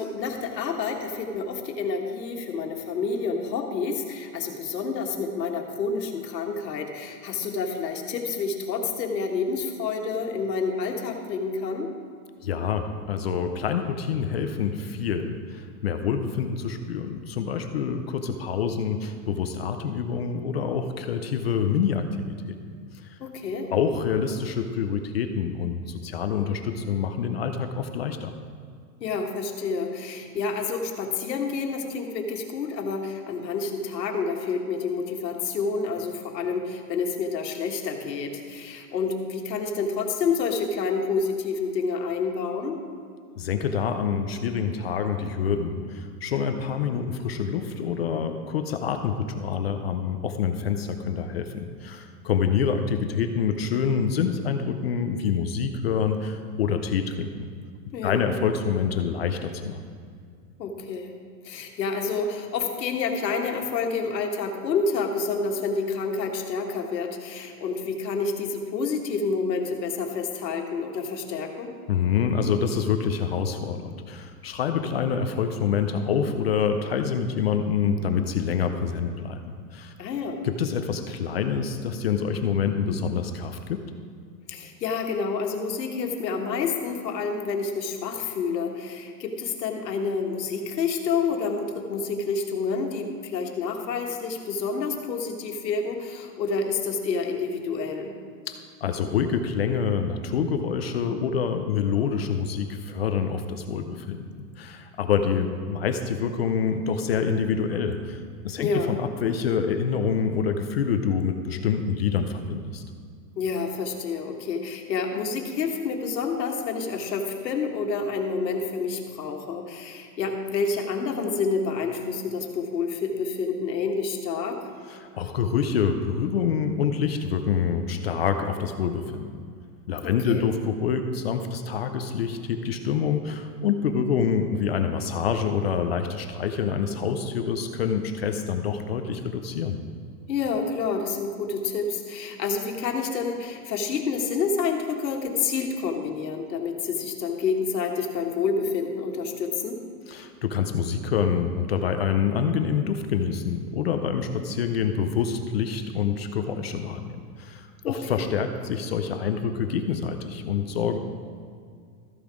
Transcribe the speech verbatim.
Nach der Arbeit, da fehlt mir oft die Energie für meine Familie und Hobbys, also besonders mit meiner chronischen Krankheit. Hast du da vielleicht Tipps, wie ich trotzdem mehr Lebensfreude in meinen Alltag bringen kann? Ja, also kleine Routinen helfen viel, mehr Wohlbefinden zu spüren. Zum Beispiel kurze Pausen, bewusste Atemübungen oder auch kreative Mini-Aktivitäten. Okay. Auch realistische Prioritäten und soziale Unterstützung machen den Alltag oft leichter. Ja, verstehe. Ja, also spazieren gehen, das klingt wirklich gut, aber an manchen Tagen, da fehlt mir die Motivation, also vor allem, wenn es mir da schlechter geht. Und wie kann ich denn trotzdem solche kleinen positiven Dinge einbauen? Senke da an schwierigen Tagen die Hürden. Schon ein paar Minuten frische Luft oder kurze Atemrituale am offenen Fenster können da helfen. Kombiniere Aktivitäten mit schönen Sinneseindrücken wie Musik hören oder Tee trinken, um Ja. kleine Erfolgsmomente leichter zu machen. Okay. Ja, also oft gehen ja kleine Erfolge im Alltag unter, besonders wenn die Krankheit stärker wird. Und wie kann ich diese positiven Momente besser festhalten oder verstärken? Mhm, also das ist wirklich herausfordernd. Schreibe kleine Erfolgsmomente auf oder teile sie mit jemandem, damit sie länger präsent bleiben. Ah ja. Gibt es etwas Kleines, das dir in solchen Momenten besonders Kraft gibt? Ja, genau. Also Musik hilft mir am meisten, vor allem wenn ich mich schwach fühle. Gibt es denn eine Musikrichtung oder Mu- Musikrichtungen, die vielleicht nachweislich besonders positiv wirken oder ist das eher individuell? Also ruhige Klänge, Naturgeräusche oder melodische Musik fördern oft das Wohlbefinden. Aber die, meist die Wirkung doch sehr individuell. Es hängt Ja. davon ab, welche Erinnerungen oder Gefühle du mit bestimmten Liedern verbindest. Ja, verstehe, okay. Ja, Musik hilft mir besonders, wenn ich erschöpft bin oder einen Moment für mich brauche. Ja, welche anderen Sinne beeinflussen das Wohlbefinden ähnlich stark? Auch Gerüche, Berührungen und Licht wirken stark auf das Wohlbefinden. Okay. Lavendelduft beruhigt, sanftes Tageslicht hebt die Stimmung und Berührungen wie eine Massage oder leichtes Streicheln eines Haustieres können Stress dann doch deutlich reduzieren. Ja, klar, das sind gute Tipps. Also wie kann ich denn verschiedene Sinneseindrücke gezielt kombinieren, damit sie sich dann gegenseitig beim Wohlbefinden unterstützen? Du kannst Musik hören und dabei einen angenehmen Duft genießen oder beim Spazierengehen bewusst Licht und Geräusche wahrnehmen. Oft Okay. verstärken sich solche Eindrücke gegenseitig und sorgen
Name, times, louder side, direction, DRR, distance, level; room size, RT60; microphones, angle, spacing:
voice 1, 0.0-11.9 23.2-23.7 29.0-42.8 57.9-58.3 60.6-61.1 61.4-71.7 80.0-80.4 84.5-98.1 108.6-108.9 113.4-124.6 130.0-130.4 140.3-149.8 157.8-158.3, left 5 dB, 80° left, 3 dB, 1.7 m, -28 dB
voice 2, 12.4-22.3 23.1-23.2 23.7-28.3 43.4-57.5 58.0-59.8 71.9-79.4 79.7-79.9 80.4-83.8 98.5-112.8 124.9-129.4 129.9-139.8 150.1-157.1 157.4-161.0, left 7 dB, 40° left, 7 dB, 0.5 m, -26 dB
14.0 x 6.8 x 4.9 m, 2.2 s
supercardioid pair, 165°, 49 cm